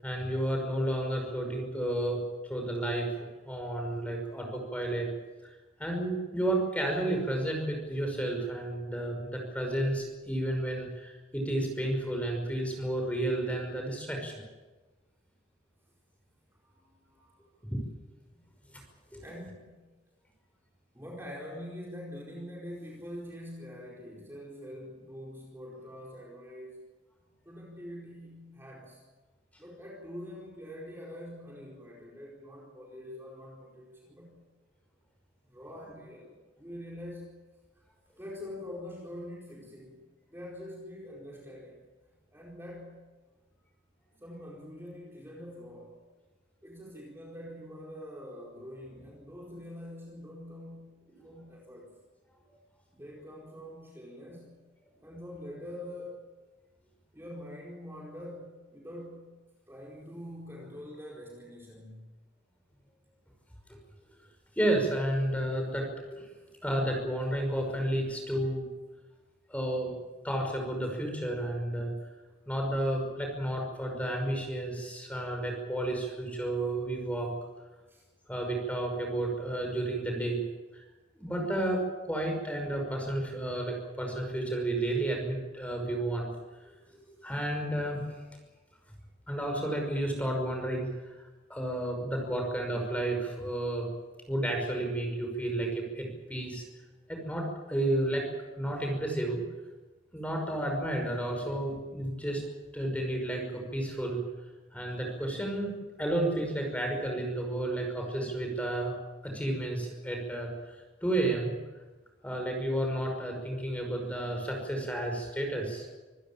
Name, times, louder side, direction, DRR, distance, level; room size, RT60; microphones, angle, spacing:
voice 1, 0.0-5.1 5.4-5.5 5.8-14.4 17.7-17.8 18.7-18.8 19.1-19.2 64.6-66.3 66.6-68.6 69.5-69.9 70.2-71.9 72.5-77.3 78.3-80.4 80.7-80.8 81.1-86.3 87.2-88.0 89.3-91.2 91.5-93.9 94.3-96.6 97.1-98.2 98.6-99.4 100.1-102.4 102.7-104.2 104.7-105.7 106.0-109.0 109.2-111.5 112.2-115.9, right 1 dB, 10° left, 2 dB, 5.6 m, -31 dB
voice 2, 16.6-17.5 19.2-19.9 20.9-26.8 27.4-29.0 29.6-34.4 35.5-37.3 38.2-40.0 40.3-41.8 42.3-43.0 44.2-46.0 46.6-50.9 51.2-51.9 52.9-54.5 55.0-56.3 57.1-59.4 59.7-62.1 77.9-78.1 86.8-86.9, left 1 dB, 15° right, -3 dB, 4.6 m, -44 dB
26.0 x 15.5 x 8.9 m, 1.2 s
head